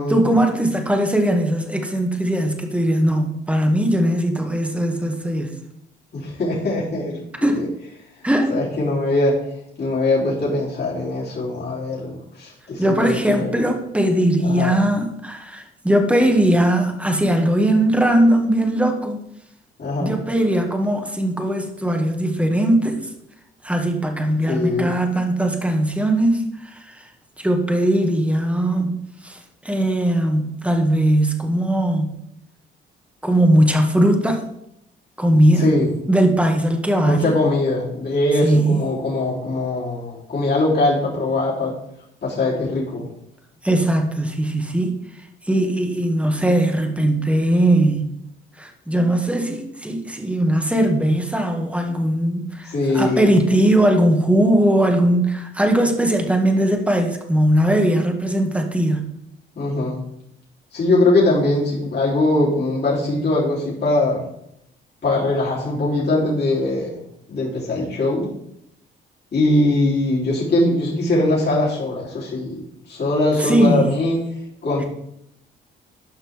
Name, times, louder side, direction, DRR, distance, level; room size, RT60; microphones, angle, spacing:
voice 1, 0.0-5.6 7.4-7.7 8.2-8.6 12.8-19.2 20.0-23.1 23.6-27.0 27.4-32.2 33.2-34.4 35.2-35.7 36.1-37.3 38.4-38.8 43.6-45.0 45.5-48.1 48.6-59.0 73.4-74.0, right 1 dB, 5° right, 3 dB, 1.7 m, -19 dB
voice 2, 6.1-7.7 8.5-9.4 9.8-13.5 14.4-14.8 19.8-20.1 24.5-24.9 35.6-35.9 37.0-41.7 42.2-43.0 52.7-53.3 59.6-60.0 60.7-64.2 65.0-67.0 67.3-68.3 69.3-74.2 74.6-74.9, left 2 dB, 50° left, -6 dB, 3.6 m, -21 dB
12.0 x 5.7 x 3.6 m, 0.77 s
supercardioid pair, 70°, 21 cm